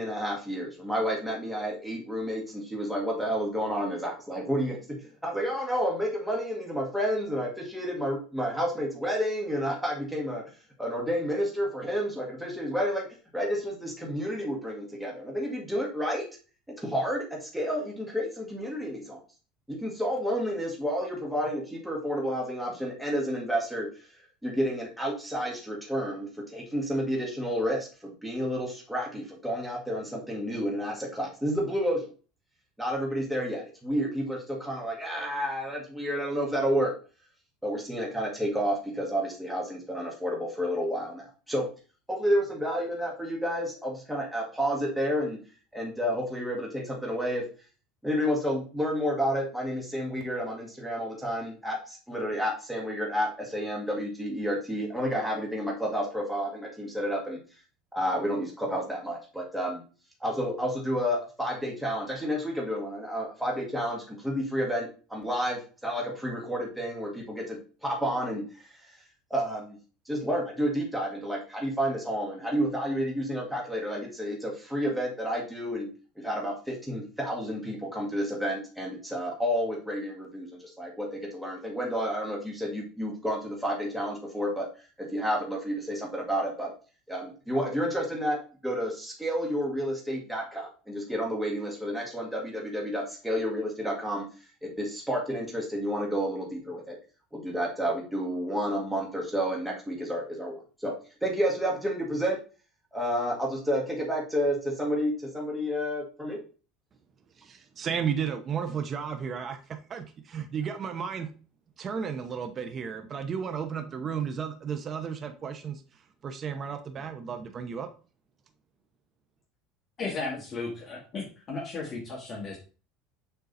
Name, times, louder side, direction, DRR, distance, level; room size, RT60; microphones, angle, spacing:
voice 1, 0.0-10.4 10.8-13.1 13.3-16.3 16.8-19.2 19.7-23.9 24.4-32.0 32.8-36.9 37.6-41.7 42.1-45.4 45.7-47.4 48.0-57.4 57.9-59.8 60.2-68.9 69.3-69.8 70.1-86.7 87.1-88.4 88.6-94.3 94.6-97.0 97.3-100.9 101.2-102.4 102.9-106.4, equal, 5° right, -2 dB, 1.8 m, -30 dB
voice 2, 107.4-111.3 111.8-115.8 116.2-117.9, right 7 dB, 30° right, 6 dB, 0.7 m, -33 dB
voice 3, 120.0-122.6, left 3 dB, 30° left, -3 dB, 1.9 m, -35 dB
6.7 x 3.8 x 4.1 m, 0.36 s
cardioid pair, 145°, 0 cm